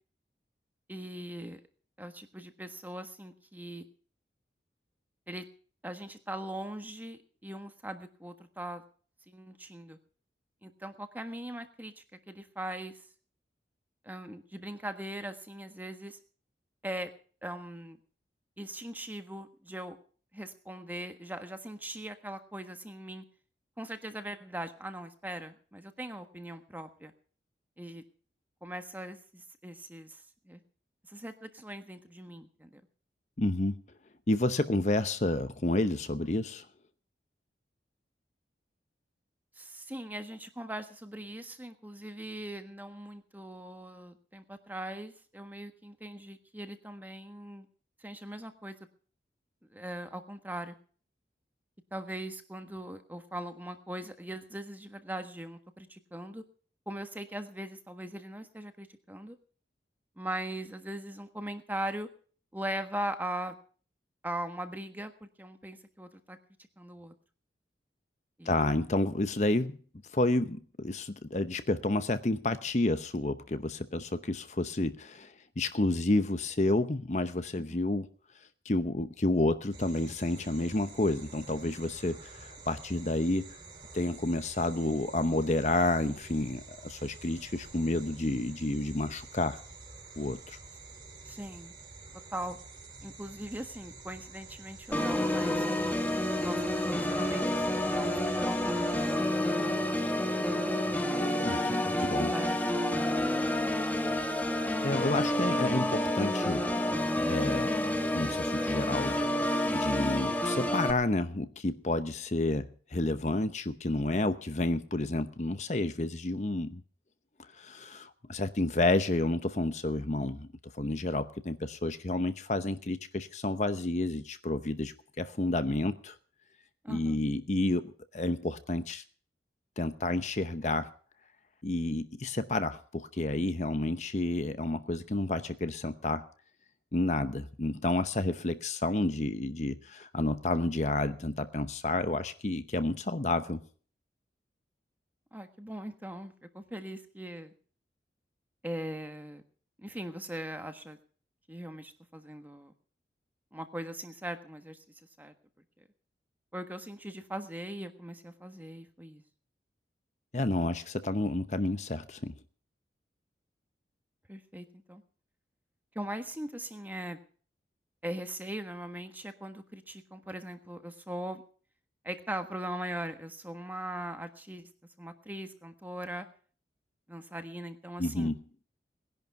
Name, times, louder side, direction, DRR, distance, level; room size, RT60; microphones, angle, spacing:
voice 1, 0.9-1.6 2.0-3.8 5.3-5.4 5.8-8.8 9.3-10.0 10.6-13.1 14.0-16.2 16.8-17.1 17.4-18.0 18.6-20.0 20.3-23.2 23.8-27.1 27.8-28.0 28.6-30.6 31.1-32.8 39.5-47.7 48.0-48.8 49.7-50.8 51.9-56.4 56.9-59.4 60.2-62.1 62.5-63.6 64.2-66.4 66.8-67.1 68.4-68.7 77.7-77.9 91.2-91.7 92.3-92.6 93.0-95.7 96.3-99.8 101.3-102.6 126.8-127.2 145.3-147.5 148.6-149.4 149.8-151.0 151.5-152.7 153.5-154.8 155.2-155.3 155.8-155.9 156.5-159.2 164.3-165.0 165.9-167.2 168.0-171.4 172.0-174.7 175.0-176.3 177.1-178.3, right 1 dB, 10° right, 8 dB, 1.4 m, -40 dB
voice 2, 33.4-33.8 34.3-36.7 68.4-69.8 70.1-78.1 78.6-83.5 83.9-89.6 90.2-90.6 101.4-102.3 104.8-106.7 107.3-107.8 108.1-116.8 117.6-120.5 120.7-126.2 126.9-129.0 129.8-130.9 131.6-136.2 136.9-143.6 160.3-162.3 178.0-178.3, left 2 dB, 40° left, 11 dB, 0.8 m, -30 dB
sound 1, 79.7-99.2, right 3 dB, 25° right, 3.6 m, -49 dB
Organ, 94.9-110.9, left 1 dB, 10° left, 1.4 m, -29 dB
19.0 x 11.0 x 5.8 m, 0.44 s
head